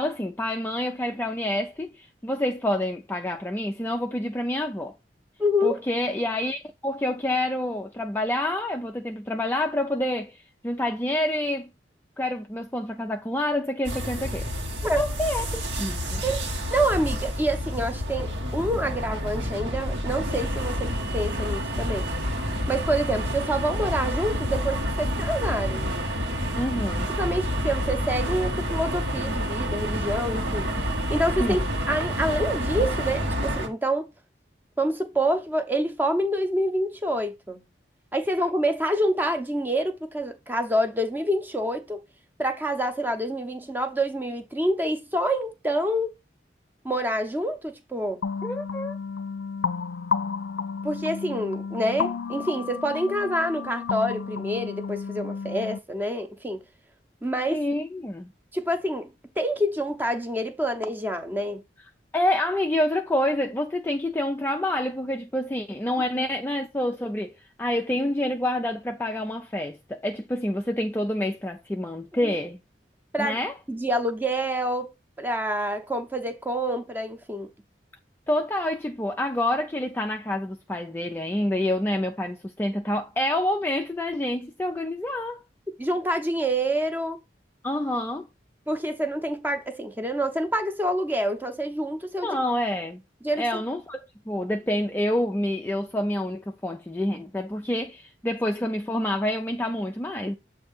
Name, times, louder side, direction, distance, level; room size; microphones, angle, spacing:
voice 1, 0.0-4.9 5.6-11.7 12.2-14.5 15.0-16.2 26.5-27.1 31.4-31.6 48.4-49.0 57.5-58.3 62.1-72.6 73.2-73.5 78.3-85.4 87.6-88.3 92.2-93.0 93.4-100.3, left 1 dB, 10° left, 0.3 m, -27 dB
voice 2, 5.4-5.8 14.8-15.0 16.2-16.4 16.7-22.1 22.7-25.9 27.2-30.6 31.1-31.6 31.9-34.1 34.8-37.6 38.1-42.0 42.4-46.1 46.8-48.2 50.8-56.6 57.2-57.6 58.5-59.1 59.4-61.6 72.2-72.3 73.1-73.4 73.7-74.9 75.2-77.5 85.8-87.2 88.7-92.4 93.2-93.6, right 1 dB, 10° right, 0.7 m, -27 dB
sound 1, 13.8-33.7, equal, 75° right, 1.3 m, -29 dB
sound 2, 20.3-33.1, right 6 dB, 60° right, 1.5 m, -45 dB
sound 3, 48.2-55.8, left 5 dB, 85° left, 0.4 m, -32 dB
7.5 x 2.6 x 5.2 m
head